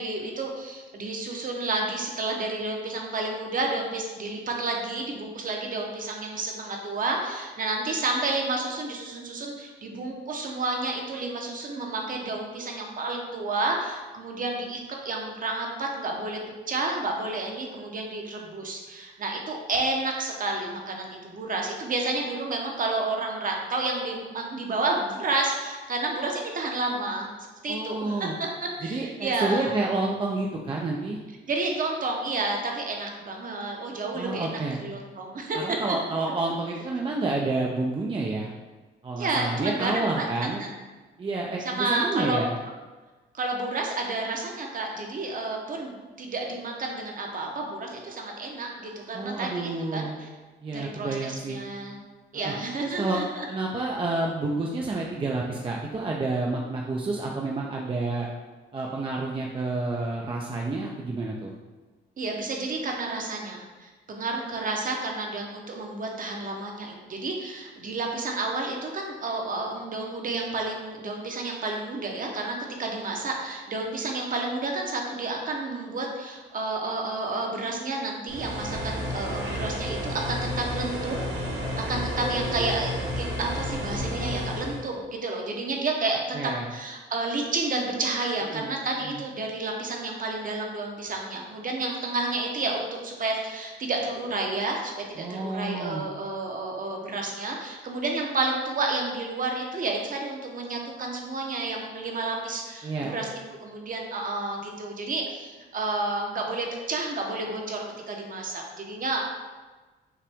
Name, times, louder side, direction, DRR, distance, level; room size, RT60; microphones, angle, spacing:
voice 1, 0.0-16.4 16.7-29.7 31.5-36.0 39.2-40.7 41.6-42.4 43.3-50.3 50.7-52.0 52.3-53.4 62.2-81.6 81.9-103.3 103.6-109.2, right 2 dB, 45° right, 1 dB, 0.9 m, -30 dB
voice 2, 27.7-28.3 28.8-31.2 34.1-34.8 35.5-38.5 39.0-40.6 41.2-42.5 49.1-50.2 50.6-51.6 52.3-52.5 52.8-53.2 53.5-58.3 58.7-61.5 86.3-86.7 88.5-88.7 89.0-89.2 95.2-96.1 102.8-103.1, right 3 dB, 25° right, -1 dB, 0.5 m, -29 dB
sound 1, 78.3-84.8, equal, 65° right, 1.2 m, -31 dB
5.6 x 2.5 x 3.5 m, 1.3 s
cardioid pair, 90°, 20 cm